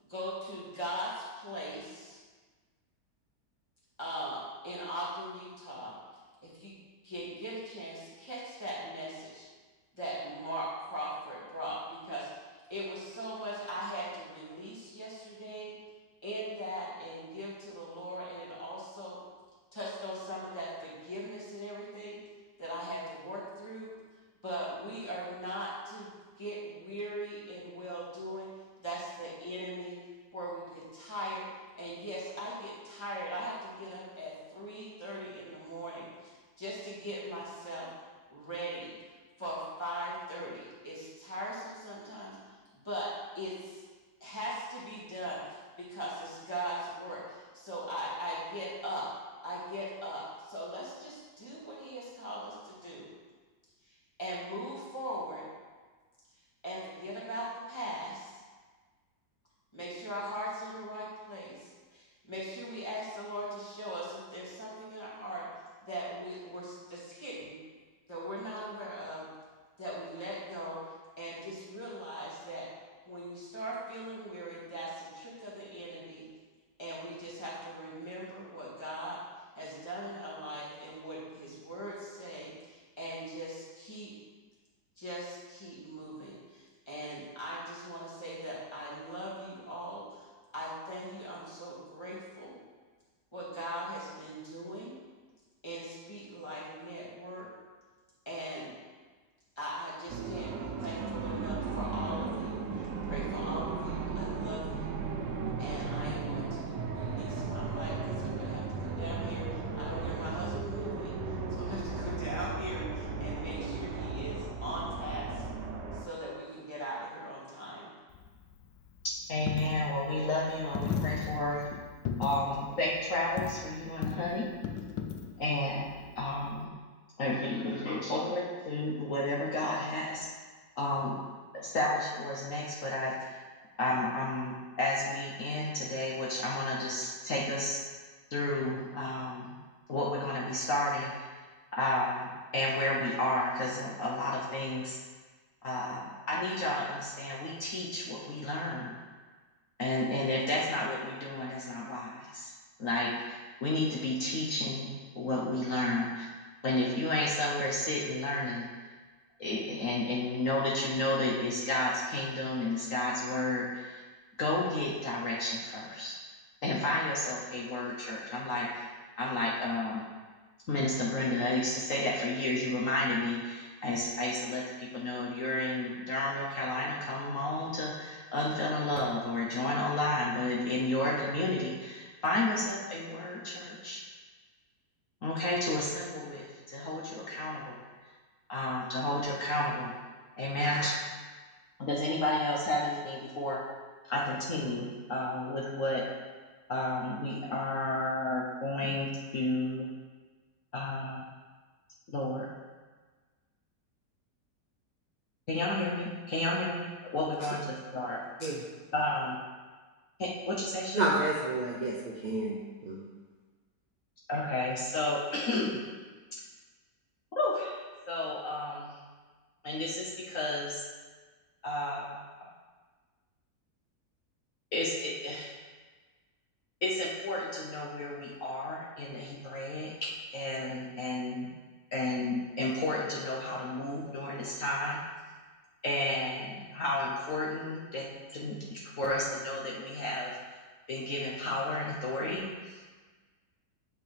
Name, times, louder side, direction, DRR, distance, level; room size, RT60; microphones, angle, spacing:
voice 1, 0.1-2.2 4.0-6.0 6.4-6.8 7.0-9.4 9.9-15.7 16.2-19.2 19.7-22.2 22.6-23.9 24.4-28.5 28.8-30.0 30.3-31.5 31.7-37.9 38.3-38.9 39.4-42.6 42.8-43.8 44.2-49.1 49.4-53.1 54.2-55.5 56.6-58.4 59.7-65.5 65.8-67.5 68.1-69.3 69.8-72.7 73.1-76.2 76.8-79.2 79.6-84.1 85.0-90.3 90.5-92.6 93.3-95.0 95.6-97.5 98.3-98.8 99.6-104.9 105.6-115.4 115.9-117.9, equal, 15° left, -8 dB, 2.0 m, -40 dB
sound 1, 100.1-116.1, right 4 dB, 85° right, 1.3 m, -36 dB
Coin (dropping), 118.1-126.6, left 7 dB, 90° left, 1.2 m, -39 dB
voice 2, 119.3-121.7 122.2-124.5 125.4-126.7 127.2-130.3 130.8-131.2 131.5-133.4 133.8-137.8 138.3-139.5 139.9-141.3 141.8-145.0 145.6-148.9 149.8-152.5 152.8-156.3 156.6-158.7 159.4-163.9 164.4-166.1 166.6-168.9 169.2-170.0 170.7-184.0 185.2-187.7 188.5-189.9 190.4-191.0 191.8-193.6 194.1-196.0 196.7-199.9 200.7-201.2 202.1-202.5 205.5-206.9 207.1-207.6 207.9-208.2 208.9-209.4 210.2-211.1 214.3-215.8 217.4-219.0 219.6-220.8 221.6-222.2 224.7-225.5 226.8-229.9 230.3-231.5 231.9-235.0 235.8-238.0 238.3-240.3 240.9-242.8, left 2 dB, 55° left, -4 dB, 1.2 m, -32 dB
voice 3, 210.9-213.1, right 2 dB, 55° right, -2 dB, 0.4 m, -30 dB
8.7 x 4.7 x 3.4 m, 1.4 s
omnidirectional pair, 1.8 m